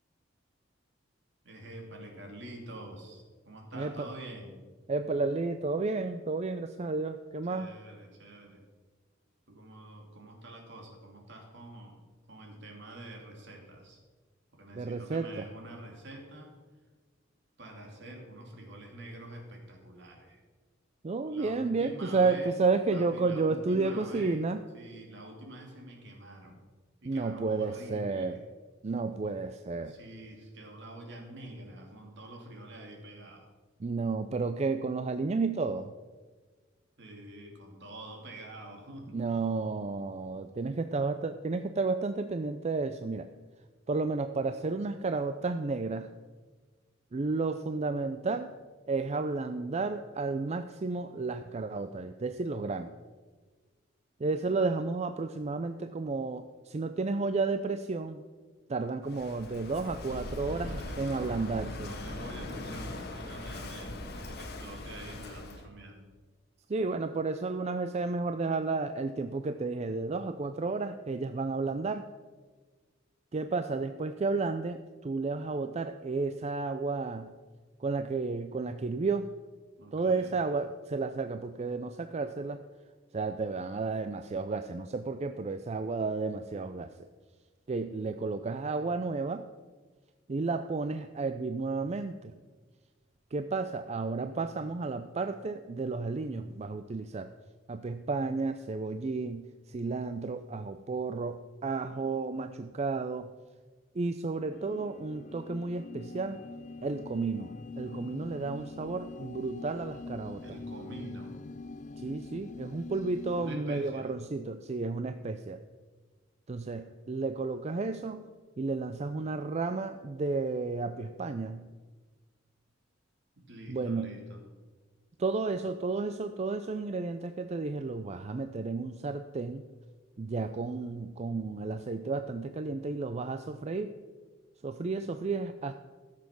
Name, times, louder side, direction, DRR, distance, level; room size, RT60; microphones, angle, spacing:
voice 1, 1.4-4.5 7.5-8.6 9.5-12.0 12.3-14.0 14.5-16.5 17.6-20.4 21.2-22.5 22.9-24.5 24.7-26.7 27.0-28.4 29.8-33.5 37.0-39.4 60.5-66.0 79.8-80.3 110.4-111.4 113.3-114.1 123.4-124.4, right 1 dB, 65° right, 1 dB, 2.9 m, -46 dB
voice 2, 3.7-4.1 4.9-7.7 14.8-15.5 21.0-24.6 27.1-28.4 28.8-30.0 33.8-35.9 39.1-43.3 43.9-46.1 47.1-48.5 48.9-52.9 54.2-58.2 58.7-61.9 66.7-72.0 73.3-77.3 77.8-79.3 79.9-82.6 83.1-87.1 87.7-89.5 90.3-92.3 93.3-97.3 97.7-103.3 103.9-106.4 106.8-110.4 112.0-115.6 116.5-118.2 118.6-121.7 123.7-124.2 125.2-129.6 130.2-133.9 134.6-135.7, right 3 dB, 35° right, 9 dB, 0.4 m, -32 dB
Walk footsteps / Wind / Waves surf, 59.0-65.7, left 2 dB, 55° left, 1.5 m, -40 dB
sound 1, 104.5-113.6, left 3 dB, 40° left, 0.5 m, -44 dB
14.0 x 7.5 x 6.1 m, 1.4 s
head